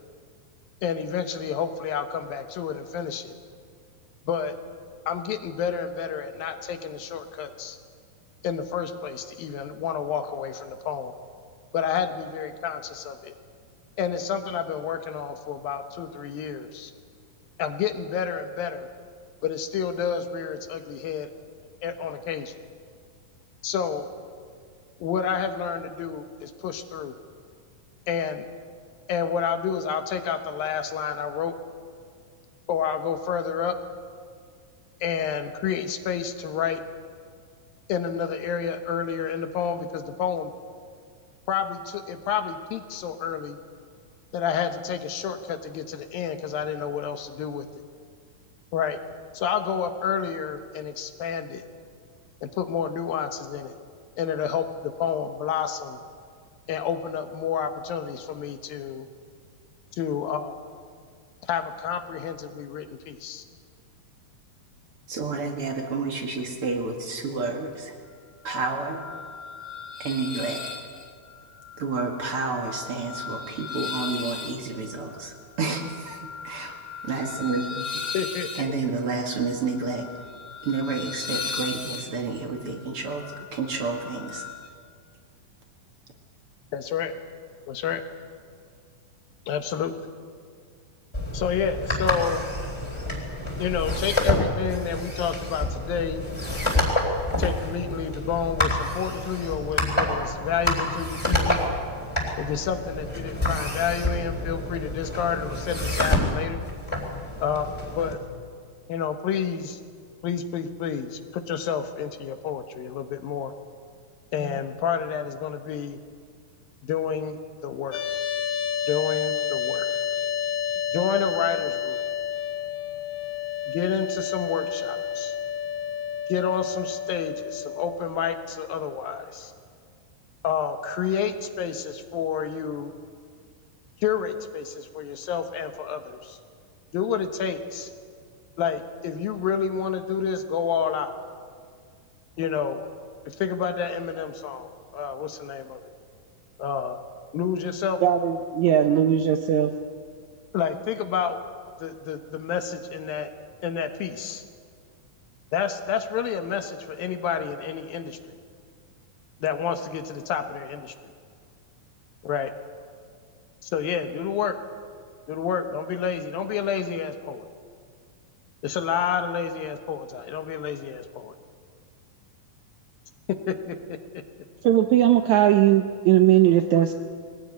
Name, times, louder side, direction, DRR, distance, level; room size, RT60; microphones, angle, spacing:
voice 1, 0.8-3.3 4.2-4.6 5.1-7.8 8.4-11.1 11.7-13.3 14.0-16.9 17.6-18.9 19.4-21.3 21.8-22.5 23.6-24.1 25.0-27.1 28.1-28.5 29.1-31.5 32.7-33.8 35.0-36.8 37.9-40.5 41.5-43.6 44.3-47.7 48.7-49.0 49.3-51.6 52.4-53.7 54.2-56.0 56.7-59.1 60.0-60.7 61.4-63.4 78.1-78.5 86.7-87.1 87.7-88.0 89.5-89.9 91.3-92.4 93.6-96.2 97.4-101.6 102.4-106.6 107.4-108.2 108.9-109.8 110.2-113.5 114.3-116.0 116.8-118.0 118.9-119.9 120.9-122.0 123.7-125.3 126.3-129.5 130.4-132.9 134.0-136.4 136.9-137.9 138.6-141.1 142.4-142.8 143.3-145.8 146.6-147.0 147.3-148.0 150.5-151.4 151.8-153.3 153.6-154.4 155.5-158.2 159.4-160.9 162.2-162.5 163.7-164.6 165.3-167.4 168.6-171.4 173.5-174.0, left 8 dB, 85° left, 8 dB, 3.0 m, -29 dB
voice 2, 65.1-67.9 68.4-69.0 70.0-70.6 71.8-76.8 77.0-77.8 78.5-80.1 80.6-84.4, right 4 dB, 45° right, 3 dB, 2.6 m, -30 dB
sound 1, 68.5-84.7, left 5 dB, 45° left, 0.9 m, -37 dB
sound 2, 91.1-108.1, left 1 dB, 10° left, 3.5 m, -28 dB
sound 3, 117.9-128.0, left 9 dB, 60° left, 3.4 m, -30 dB
voice 3, 148.0-149.7 174.6-177.0, right 11 dB, 75° right, 7 dB, 1.8 m, -19 dB
22.5 x 18.0 x 9.5 m, 2.1 s
omnidirectional pair, 4.0 m